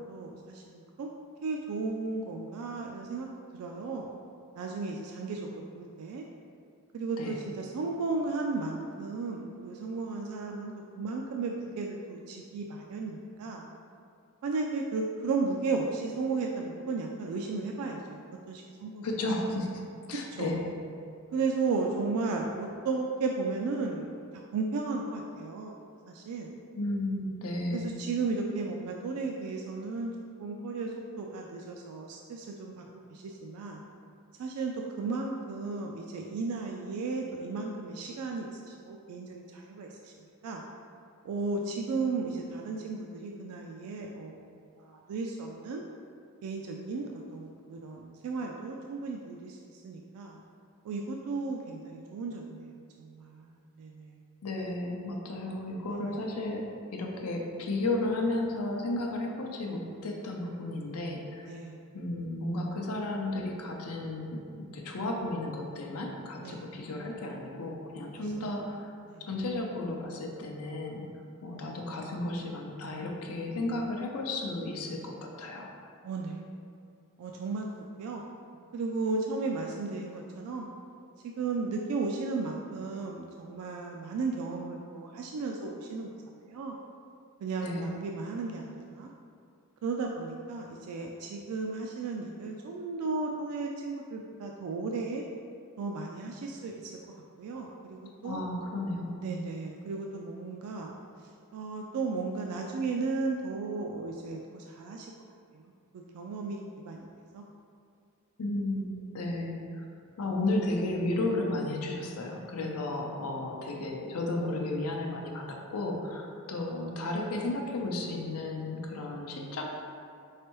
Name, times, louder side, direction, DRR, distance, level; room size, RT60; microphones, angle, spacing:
voice 1, 0.1-1.1 1.4-3.3 3.5-4.1 4.6-6.3 6.9-13.7 14.4-19.1 20.3-20.6 21.3-24.1 24.5-25.8 26.1-26.5 27.7-30.1 30.4-30.9 31.2-32.8 33.1-33.8 34.4-40.1 40.4-40.6 41.2-44.4 44.8-45.8 46.4-50.4 50.8-54.2 55.9-56.0 61.4-61.8 66.4-66.7 68.1-68.5 69.1-69.2 76.0-76.6 77.2-77.7 78.0-78.2 78.7-80.7 81.2-86.1 86.5-86.8 87.4-89.1 89.8-95.2 95.8-98.4 99.2-100.9 101.5-105.1 105.5-107.1 107.3-107.4 113.3-113.6, right 3 dB, 75° right, 2 dB, 0.3 m, -35 dB
voice 2, 19.0-19.8 20.1-20.7 26.7-27.9 54.4-61.5 61.9-68.9 69.3-71.0 71.4-75.7 87.6-88.0 98.2-99.2 108.4-119.6, left 2 dB, 75° left, 1 dB, 0.5 m, -33 dB
4.3 x 3.2 x 2.9 m, 2.4 s
head